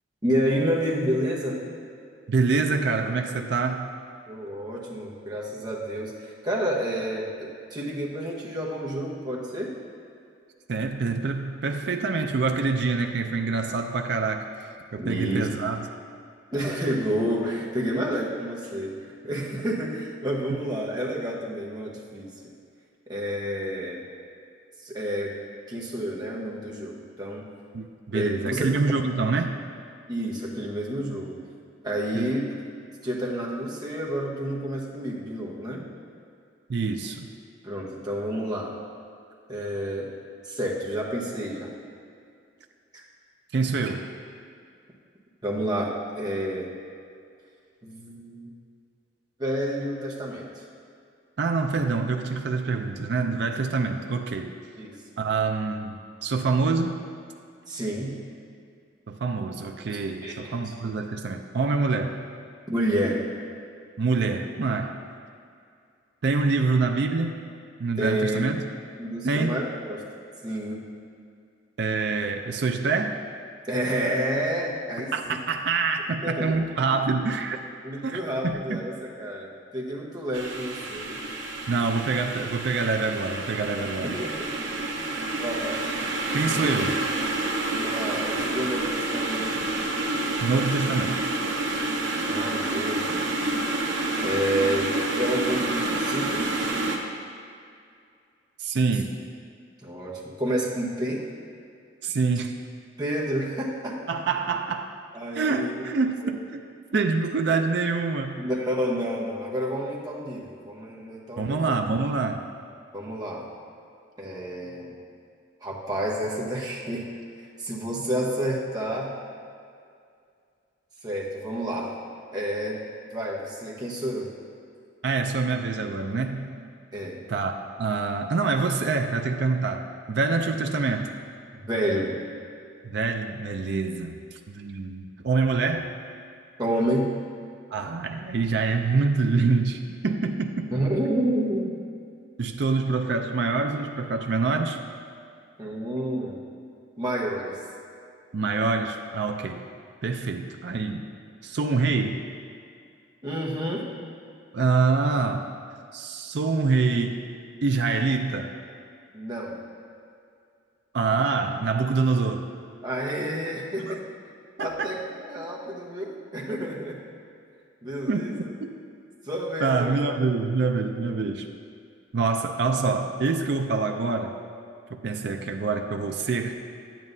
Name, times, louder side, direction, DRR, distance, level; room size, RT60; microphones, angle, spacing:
voice 1, 0.2-1.6 4.3-9.7 15.0-15.5 16.5-18.9 19.2-22.3 23.1-24.0 24.8-25.3 25.7-27.4 28.1-28.9 30.1-31.4 31.8-32.5 33.0-35.8 37.6-38.7 39.5-40.1 40.5-41.7 42.9-43.0 45.4-46.7 47.8-48.5 49.4-50.5 54.8-54.9 57.7-58.1 59.9-60.5 62.7-63.2 68.0-68.4 69.0-70.0 70.4-70.8 73.7-75.1 76.2-76.6 77.8-81.2 83.8-85.8 87.8-89.6 92.2-93.3 94.2-96.6 99.8-101.2 103.0-104.0 105.1-105.9 106.2-106.3 108.4-111.8 112.9-113.5 114.2-115.0 115.6-117.1 117.6-119.1 121.0-121.9 122.3-122.8 123.1-124.3 126.9-127.2 131.5-132.1 136.6-137.1 140.7-141.8 145.6-146.4 147.0-147.6 153.2-153.9 159.1-159.6 162.8-164.0 164.6-167.0 167.8-168.4 169.3-170.1, equal, 20° right, -3 dB, 1.1 m, -29 dB
voice 2, 2.3-3.9 10.7-15.8 27.7-29.6 32.1-32.3 36.7-37.3 43.5-44.1 51.4-54.6 55.2-57.0 59.1-62.2 64.0-65.0 66.2-67.4 67.8-68.6 69.2-69.6 71.8-73.2 75.1-77.6 78.0-78.8 81.7-84.2 86.3-87.0 90.4-91.3 98.6-99.1 102.0-102.6 104.1-104.9 105.3-106.6 106.9-108.5 111.4-112.4 125.0-126.7 127.3-131.1 132.8-135.9 137.7-140.7 142.4-144.8 148.3-149.7 150.0-151.0 151.4-152.2 154.5-155.5 155.9-157.3 157.6-158.5 160.9-162.5 163.9-164.0 164.6-164.9 168.1-168.7 169.6-171.5 172.1-174.4 175.0-176.6, right 4 dB, 65° right, 4 dB, 0.4 m, -26 dB
konvice vaření, 80.3-97.0, right 2 dB, 85° right, 0.8 m, -28 dB
9.5 x 9.1 x 2.7 m, 2.3 s
head